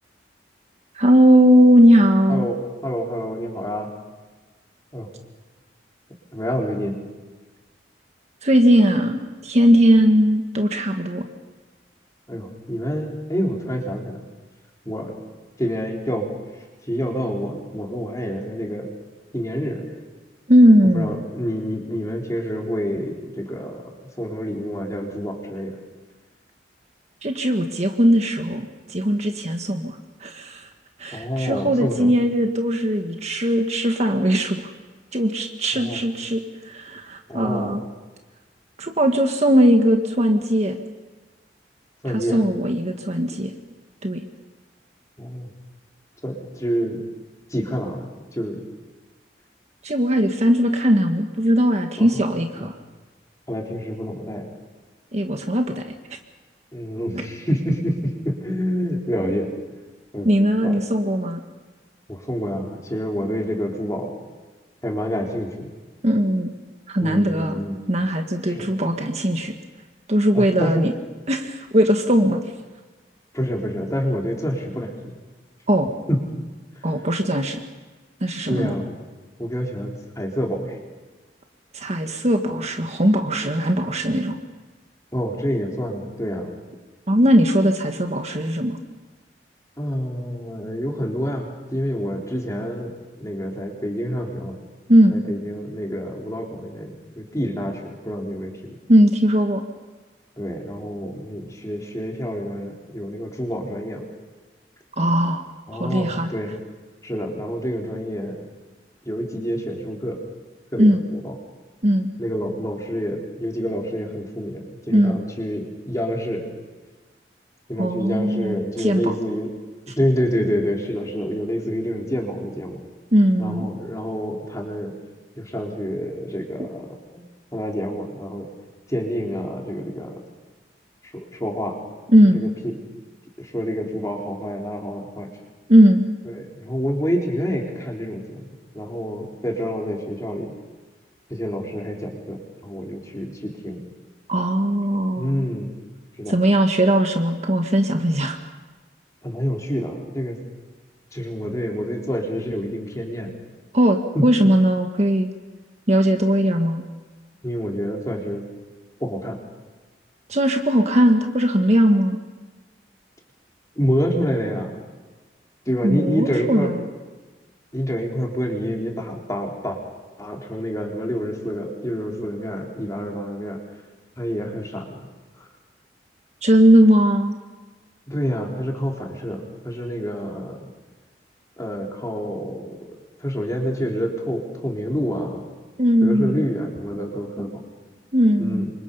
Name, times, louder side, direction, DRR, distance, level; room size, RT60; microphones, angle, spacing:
voice 1, 0.9-2.5 8.4-11.2 20.5-21.2 27.2-30.7 31.0-34.7 35.1-37.8 38.8-40.8 42.1-43.5 44.0-44.2 49.8-52.7 55.1-55.9 60.2-61.4 66.0-66.5 66.9-67.6 67.9-69.5 70.1-70.9 71.3-72.4 75.7-75.9 76.8-77.6 78.2-78.7 81.7-84.4 87.1-88.8 94.9-95.2 98.9-99.6 105.0-105.4 105.8-106.3 110.8-111.0 111.8-112.1 114.9-115.2 117.8-119.1 123.1-123.7 126.6-126.7 132.1-132.4 135.7-136.0 144.3-145.4 146.3-148.4 153.7-155.3 155.9-156.8 160.3-162.2 165.8-166.9 176.4-177.4 185.8-186.4 188.1-188.7, equal, 40° right, 4 dB, 1.6 m, -18 dB
voice 2, 2.3-3.9 4.9-5.1 6.3-7.0 12.3-14.2 14.9-15.2 15.6-16.3 16.9-18.9 19.3-19.8 20.9-23.8 24.2-25.8 31.1-32.2 35.7-36.0 37.3-37.8 42.0-42.4 45.2-45.5 46.2-47.0 47.5-48.1 48.3-48.6 52.0-52.2 52.6-52.7 53.5-54.5 56.7-59.5 60.1-60.3 60.6-60.8 62.1-64.1 64.8-65.7 67.0-67.8 68.5-68.7 70.3-70.9 73.3-75.1 76.1-76.2 78.5-79.0 79.4-80.8 85.1-86.5 89.8-92.9 93.2-94.6 95.1-98.8 100.4-104.1 105.7-106.5 107.0-108.5 109.1-110.2 110.7-111.3 112.2-116.5 117.7-119.5 120.0-122.8 123.4-125.0 125.4-127.2 127.5-128.5 128.9-130.2 131.1-131.8 132.3-132.8 133.4-135.3 136.4-138.4 138.7-140.5 141.3-143.8 145.2-145.7 146.2-146.4 149.2-150.4 151.1-153.3 154.1-154.3 157.4-158.5 159.0-159.4 163.8-164.7 165.7-166.7 167.7-169.8 170.2-173.6 174.2-175.1 175.4-175.5 178.1-180.6 181.6-182.8 183.2-185.5 186.0-187.6 188.4-188.7, equal, 20° left, -1 dB, 4.0 m, -27 dB
28.5 x 25.0 x 5.6 m, 1.3 s
head